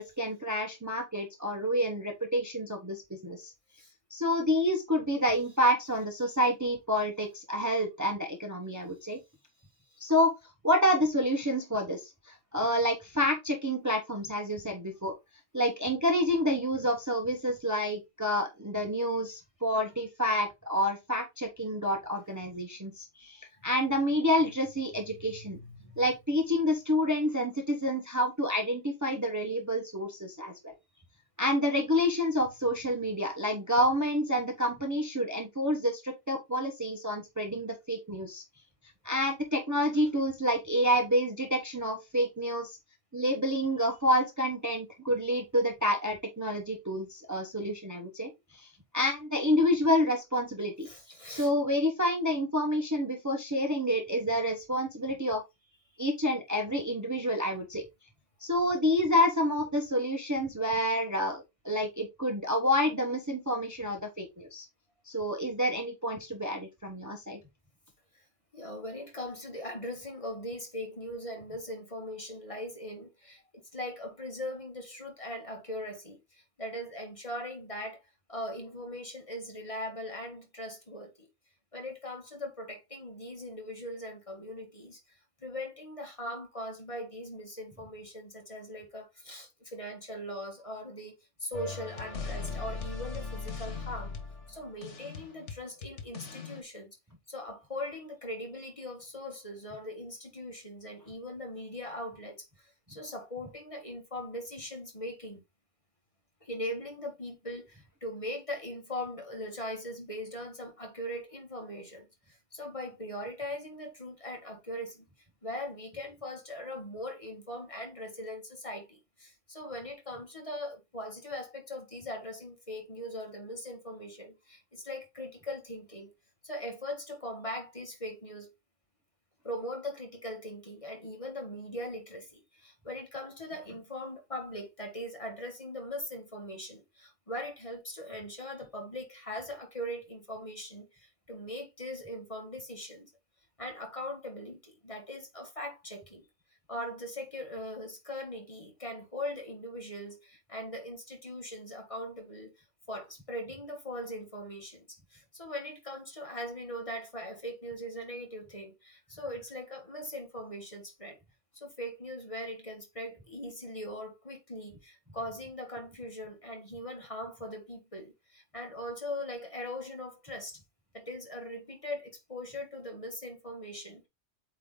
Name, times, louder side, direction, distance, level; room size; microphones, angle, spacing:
voice 1, 0.0-3.5 4.1-9.2 10.0-10.3 10.6-15.1 15.5-25.6 26.0-30.7 31.4-38.4 39.0-42.8 43.1-50.9 51.3-55.4 56.0-57.8 58.4-64.7 65.1-67.4, equal, 15° right, 1.0 m, -28 dB
voice 2, 25.1-26.1 50.9-51.5 68.1-68.2 68.5-73.4 73.7-78.0 78.3-81.3 81.7-94.1 94.5-97.0 97.3-105.4 106.4-115.1 115.4-126.1 126.4-128.5 129.4-143.1 143.6-146.3 146.7-152.5 152.9-161.2 161.5-170.6 170.9-174.1, left 1 dB, 30° left, 1.8 m, -40 dB
Product Demo Loop, 91.5-96.6, left 4 dB, 75° left, 1.6 m, -39 dB
8.4 x 3.4 x 3.7 m
omnidirectional pair, 1.2 m